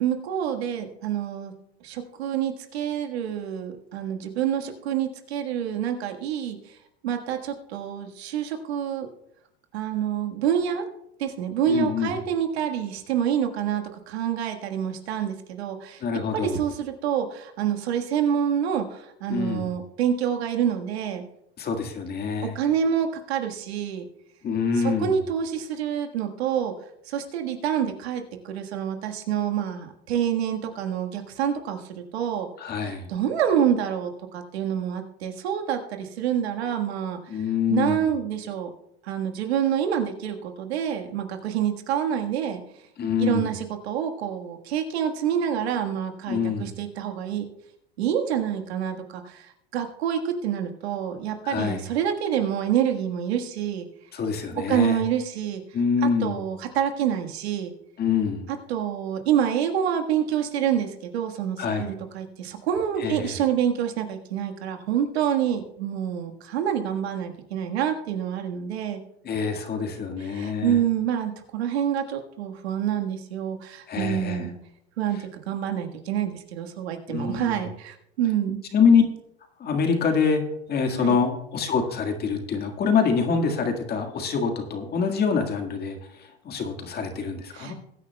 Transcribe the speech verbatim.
向こうで、あの、職に就ける、あの、自分の職に就ける、なんかいい、またちょっと就職、あの、分野ですね、分野をうんうん。変えてみたりしてもいいのかなとか考えたりもしたんですけど、なるやっほど。ぱりそうすると、あの、それ専門の、あうん。の、勉強がいるので、そうですよおね。金もかかるし、うーそこにん。投資するのと、そしてリターンで返ってくる、その私の、まあ、定年とかの逆算とかをすると、はい。どんなもんだろうとかっていうのもあって、そうだったりするんなら、まあ、うーん。なんでしょう、あの、自分の今できることで、ま、学費に使わないで、うーいろんな仕ん。事をこう経験を積みながら、まあ、開拓してうん。いった方がいいいいんじゃないかなとか、学校行くってなると、やっぱりそはい。れだけでもエネルギーもいるし、そうですよお金もいね。るし、うーあん。と働けないし、うん。あと、今英語は勉強してるんですけど、そのスクールはい。とか行って、そこもべ一緒にええ。勉強しなきゃいけないから、本当にもうかなり頑張んないといけないなっていうのはあるので、ええ、そうですよね。うん、まあ、そこら辺がちょっと不安なんですよ。ええうん、ええ。不安というか頑張んないといけないんですけど、そうは言ってうんうも、はい。ん。うん。ちなみに、アメリカで、ええ、そはい。のお仕事されてるっていうのは、これまで日本でされてたお仕事と同じようなジャンルでお仕事されてるんですか？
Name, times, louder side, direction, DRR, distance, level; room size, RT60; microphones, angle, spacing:
voice 1, 0.0-1.5 1.8-6.8 7.0-9.1 9.7-10.8 11.2-16.0 16.3-21.2 22.5-24.1 24.8-26.7 27.0-32.5 32.8-37.2 37.7-38.7 39.0-42.6 43.2-47.5 48.0-53.9 54.7-55.6 56.0-57.7 58.7-69.0 70.2-74.6 75.0-78.6 80.9-81.2 87.5-87.7, right 9 dB, 85° right, 4 dB, 1.6 m, -27 dB
voice 2, 11.7-12.2 16.0-16.6 19.3-19.7 21.6-22.5 24.4-25.2 32.6-33.1 37.3-38.1 43.0-43.5 46.3-46.7 51.4-51.9 54.1-55.0 55.7-56.4 58.0-58.5 61.6-61.9 63.0-63.4 69.2-70.8 73.9-74.5 77.1-77.6 78.7-79.0 79.6-80.4 80.7-87.8, left 6 dB, 30° left, 4 dB, 1.8 m, -25 dB
21.5 x 9.7 x 2.3 m, 0.78 s
supercardioid pair, 120°, 31 cm